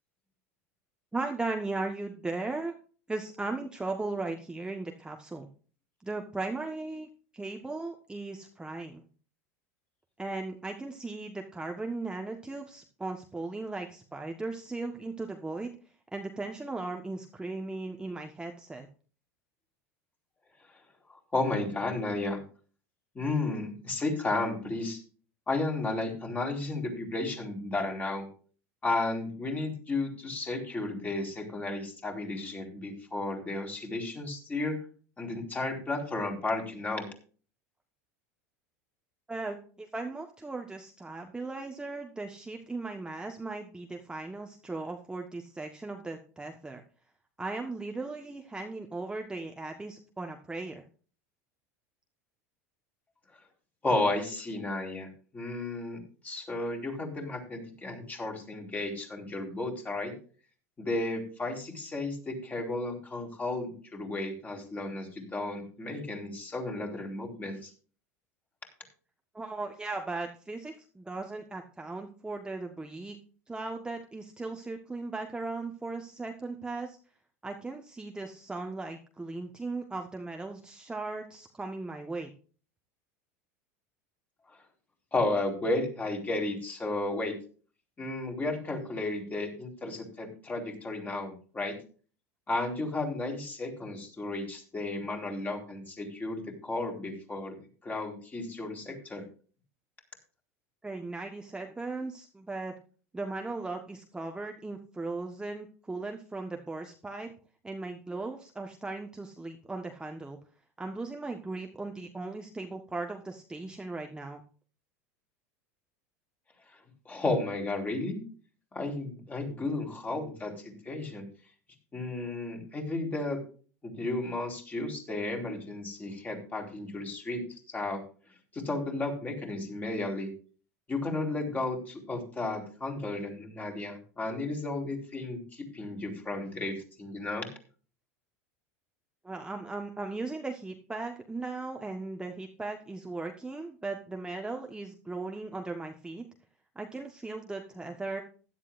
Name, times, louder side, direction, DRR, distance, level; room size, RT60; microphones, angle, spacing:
voice 1, 1.1-2.7 3.1-5.5 6.0-7.1 7.3-9.0 10.2-15.7 16.1-18.9 39.3-46.8 47.4-50.8 69.3-73.2 73.5-77.0 77.4-82.3 100.8-102.7 103.1-107.3 107.6-110.4 110.8-114.4 139.2-146.2 146.7-148.2, right 3 dB, 10° right, 3 dB, 1.3 m, -37 dB
voice 2, 21.1-22.4 23.1-25.0 25.5-28.3 28.8-34.8 35.2-37.1 53.8-55.1 55.3-60.1 60.8-67.7 85.1-87.3 88.0-91.8 92.5-97.6 97.8-99.2 117.1-118.2 118.7-121.3 121.9-123.4 123.8-127.4 127.7-128.0 128.5-130.3 130.9-137.5, left 2 dB, 20° left, 1 dB, 4.4 m, -33 dB
16.0 x 11.0 x 2.6 m, 0.40 s
hypercardioid pair, 90°, 8 cm